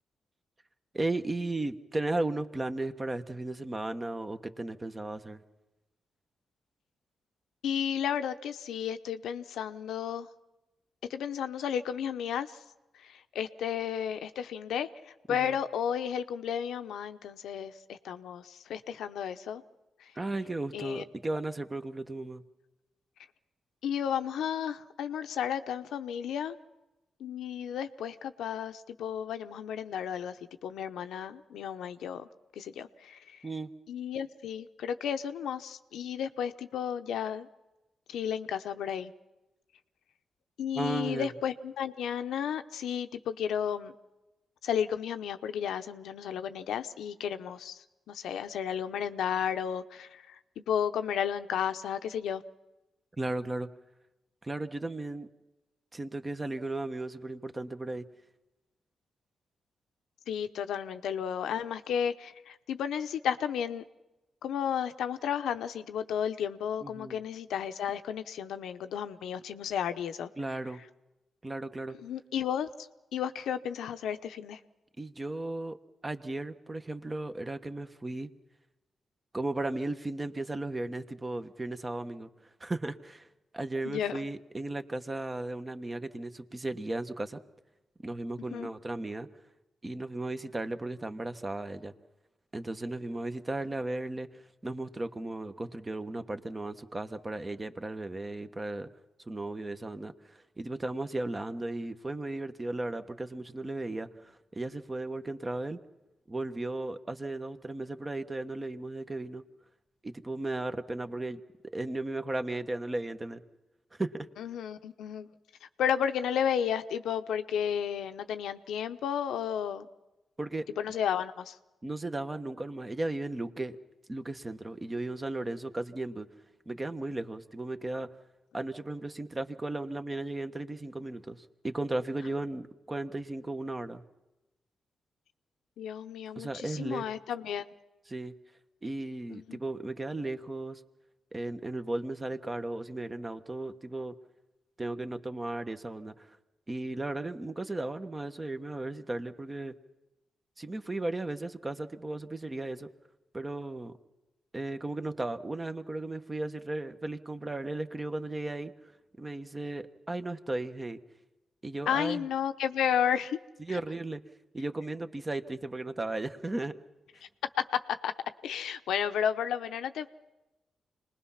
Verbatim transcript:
Ey, ¿y tenés algunos planes para este fin de semana o, o qué tenés pensado hacer? Y la verdad que sí, estoy pensando, estoy pensando salir con mis amigas este, este fin de, Ujú. pero hoy es el cumple de mi mamá, entonces estamos festejando eso. Ay, qué Eh, gusto. ¿Y qué van a hacer por el cumple de tu mamá? y vamos a almorzar acá en familia y después capaz, tipo, vayamos a merendar o algo así, tipo mi hermana, mi mamá y yo, qué sé yo. Mm. Y así, creo que eso nomás. Y después, tipo, ya chile en casa por ahí. Ah, Y ya. después mañana sí, tipo quiero mm, salir con mis amigas porque ya hace mucho no salgo con ellas y queremos, no sé, hacer algo merendar o tipo comer algo en casa, qué sé yo. Claro, claro. Claro, yo también siento que salir con los amigos es súper importante por ahí. Sí, totalmente luego. Además que tipo necesitas también, como estamos trabajando así, tipo todo el tiempo, como que Ujú. necesitas esa desconexión también con tus amigos, chismosear y eso. Claro, claro, claro. Ujú. ¿Y vos? ¿Y vos qué pensás hacer este fin de? Y yo ayer, por ejemplo, era que me fui, como para mí el fin de empieza los viernes, tipo viernes, sábado, domingo. Ayer me Yo. fui en la casa de una amiga que tiene su pizzería en su casa. Nos vimos con una Ujú. otra amiga y nos fuimos a visitarle porque está embarazada ella. Entonces nos fuimos a visitarle, a verle. Nos mostró cómo construyó una parte nueva en su casa para ella y para el bebé y para su novio y esa onda. Y tipo estábamos así hablando y fue muy divertido la verdad porque hace mucho no le veía. Ella se fue de Work and Travel, volvió hace dos, tres meses por ahí, todavía no le vimos desde que vino. Y tipo me daba re pena porque es mi mejor amiga y todavía no le vi, ¿entendés? Ujú, ujú. Pero ¿por qué no le veías? Tipo, porque no tenían tiempo o Porque tipo no se daban nomás. no se daba nunca nomás. Ella vive en Luque, Luque Centro, y yo vivo en San Lorenzo, casi Ñemby. Me queda muy lejos. Tipo, me queda. Anoche, por ejemplo, sin tráfico, a la una de la mañana llegué en treinta y cinco minutos. Y con tráfico llego en cuarenta y cinco, una hora. Dios mío, O sea, es muchísimo lejos. es también. Sí. Y, Ujú. tipo, me queda lejos. En, en el Bolt me sale caro. O si me viene en auto, tipo, tengo que no tomar y esa onda. Y la verdad que nunca se daba nomás eso de irme a visitarle porque. Sí me fui varias veces a su casa, tipo a su pizzería y eso, pero eh, como que no estaba. Una vez me acuerdo que me fui así re feliz comprarle, le escribo cuando llegué ahí y me dice, ay, no estoy, hey. Y yo, Ay, ay, no, qué peor. sí, horrible. Y yo comiendo pizza y triste porque no estaba ella. Bueno, pero por lo menos no te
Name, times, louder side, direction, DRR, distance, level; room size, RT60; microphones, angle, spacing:
voice 1, 0.9-5.4 15.3-15.6 20.1-22.4 33.4-33.7 40.7-41.3 53.2-53.7 54.4-55.3 55.9-58.0 66.8-67.2 70.4-70.8 71.4-72.0 75.0-75.8 76.0-78.3 79.3-82.3 82.6-83.3 83.5-87.4 88.0-89.3 89.8-91.9 92.5-98.9 99.3-105.8 106.3-109.4 110.0-111.4 111.7-113.4 113.9-114.3 120.4-120.7 121.8-123.8 124.1-126.3 126.7-128.1 128.5-134.0 136.4-137.0 138.1-138.3 138.8-140.8 141.3-144.1 144.8-146.4 146.7-149.7 150.6-152.9 153.3-153.9 154.5-158.7 159.2-161.0 161.6-162.3 163.6-164.2 164.5-166.8 167.1-167.2, right 2 dB, 30° right, 8 dB, 1.4 m, -35 dB
voice 2, 7.6-10.3 11.1-12.6 13.0-19.6 20.0-20.1 20.7-21.0 23.8-26.6 27.2-30.4 30.6-32.3 32.6-33.4 33.9-37.5 38.1-39.1 40.6-43.9 44.6-52.4 60.3-63.8 64.4-70.3 72.0-74.6 83.8-84.2 88.5-88.7 114.4-115.3 115.6-119.9 120.8-121.6 135.8-137.6 139.3-139.6 161.9-163.4 163.7-163.8 168.0-168.1 168.4-170.1, left 8 dB, 85° left, 9 dB, 0.7 m, -33 dB
26.5 x 20.0 x 5.8 m, 1.0 s
supercardioid pair, 50°, 0 cm